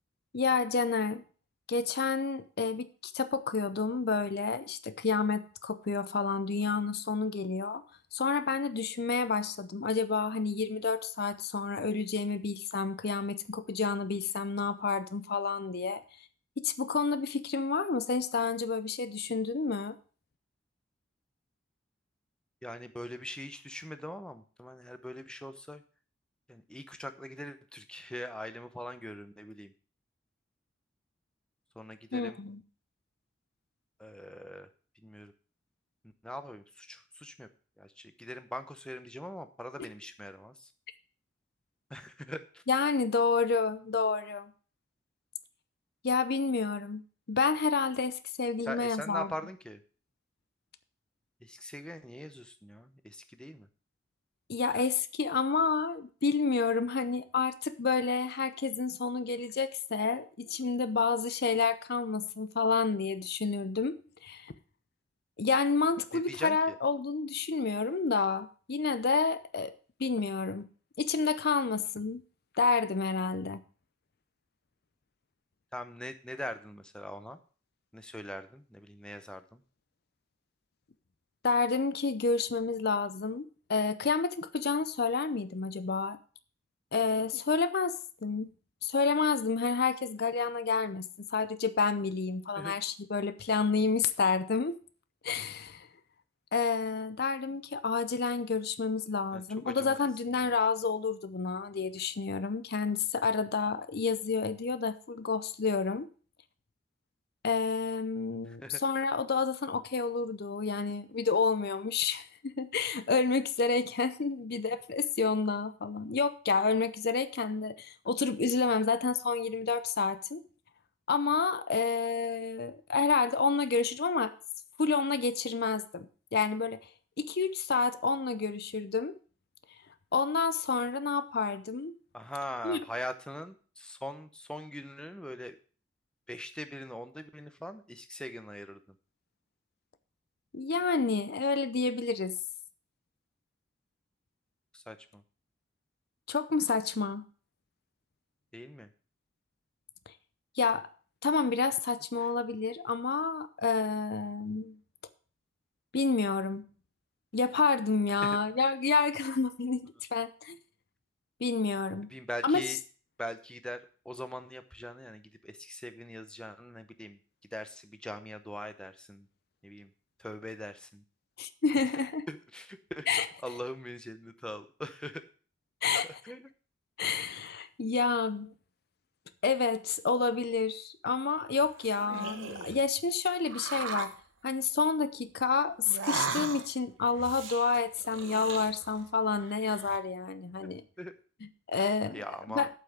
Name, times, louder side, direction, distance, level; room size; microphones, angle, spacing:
voice 1, 0.3-1.2 1.7-7.8 8.1-16.0 16.6-20.0 32.1-32.6 39.8-39.9 42.7-44.5 46.0-47.0 47.3-49.3 54.5-64.5 65.4-69.7 70.0-70.7 71.0-72.2 72.6-73.6 81.4-86.2 86.9-88.5 88.8-94.8 95.2-95.9 96.5-106.1 107.4-120.4 121.1-124.3 124.8-126.1 126.3-126.9 127.2-129.2 130.1-131.9 132.6-132.8 140.5-142.4 146.3-147.2 150.1-150.2 150.6-150.9 151.2-154.8 155.9-156.7 157.3-160.6 161.4-162.1 162.4-162.6 171.4-172.3 173.1-173.3 175.8-176.1 177.0-178.5 179.4-184.1 184.4-190.8 191.4-192.7, left 5 dB, 55° left, 0.6 m, -29 dB
voice 2, 22.6-25.8 26.5-29.7 31.8-32.4 34.0-34.7 35.0-35.3 36.2-37.5 37.8-40.7 41.9-42.6 48.6-49.8 51.4-53.7 54.7-54.8 66.1-66.6 75.7-77.4 77.9-79.6 92.5-92.7 99.3-100.0 100.4-100.5 108.5-108.8 132.1-135.6 136.3-139.0 144.7-145.2 148.5-148.9 158.2-158.4 162.1-162.8 163.2-167.2 167.5-169.3 169.6-169.9 170.2-171.0 172.3-173.1 173.4-175.2 176.2-176.5 191.0-191.1 191.8-191.9 192.1-192.7, left 1 dB, 5° left, 0.8 m, -42 dB
sound 1, 181.6-182.8 183.5-184.2 185.9-186.8 187.2-189.1 189.4-190.0, right 5 dB, 90° right, 1.0 m, -37 dB
8.3 x 5.8 x 7.8 m
head